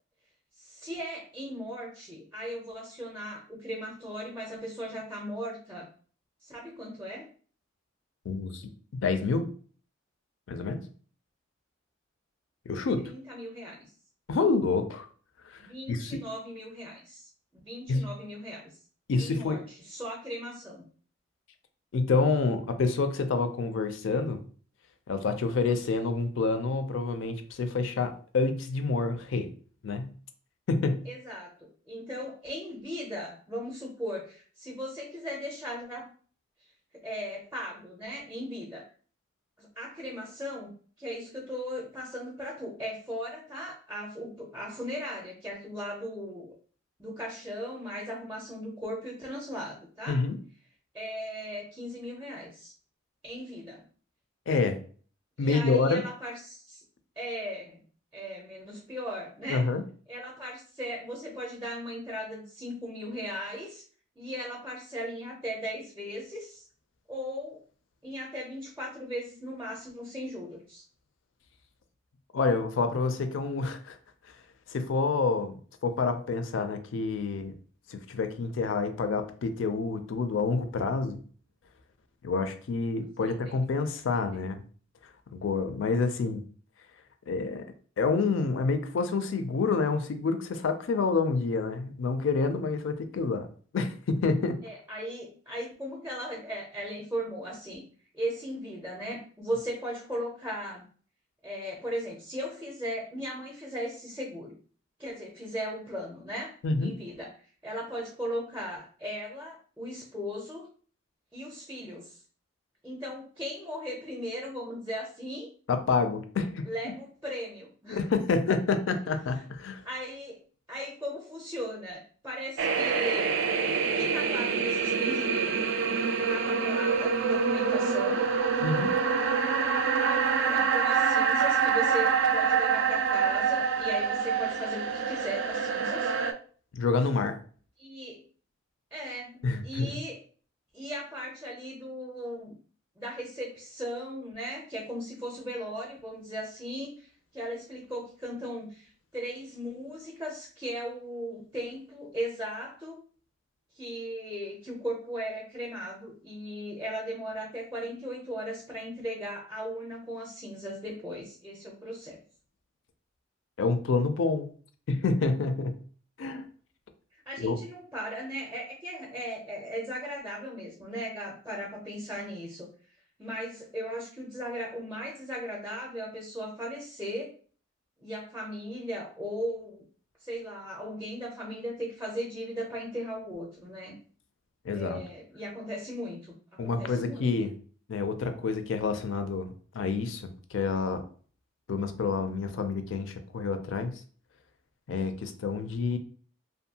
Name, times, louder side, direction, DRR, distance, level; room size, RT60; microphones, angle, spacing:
voice 1, 0.6-5.9 6.4-7.3 13.0-13.9 15.6-17.3 17.6-18.7 19.2-20.9 31.1-36.1 36.9-38.8 39.6-46.5 47.0-50.3 50.9-52.7 53.2-53.9 55.4-56.8 57.2-57.8 58.1-59.6 60.1-63.8 64.2-66.6 67.1-67.6 68.0-70.8 83.4-83.6 84.3-84.4 94.6-97.8 98.1-100.9 101.4-104.6 105.0-107.3 107.6-110.7 111.3-112.2 112.8-115.5 116.6-118.0 119.3-119.4 119.8-120.4 120.7-123.4 123.8-125.6 126.3-128.2 130.0-136.1 137.8-138.2 138.9-140.2 140.7-142.5 142.9-153.0 153.7-162.2 167.3-172.7 173.2-177.4 178.0-179.8 180.2-184.0 184.7-187.3, equal, 5° right, -3 dB, 0.5 m, -37 dB
voice 2, 8.3-8.7 9.0-9.5 10.5-10.8 12.7-13.1 14.3-15.1 15.5-15.6 15.9-16.2 17.9-18.1 19.1-19.6 21.9-24.4 25.1-29.5 29.8-30.1 30.7-31.0 50.1-50.4 54.5-54.8 55.4-56.0 59.5-59.8 72.3-74.0 74.7-75.5 75.8-77.5 77.9-81.2 82.2-84.6 85.3-86.4 87.3-93.5 93.7-94.6 106.6-107.0 115.7-116.7 117.9-119.8 128.6-129.0 136.7-137.4 139.4-139.9 163.6-164.5 164.9-165.8 166.2-166.4 167.4-167.6 184.6-185.0 186.6-187.5 187.9-191.0 191.7-194.0 194.9-196.0, left 4 dB, 70° left, 8 dB, 0.4 m, -28 dB
sound 1, 122.6-136.3, right 6 dB, 65° right, 0.3 m, -26 dB
2.6 x 2.2 x 2.7 m, 0.43 s
head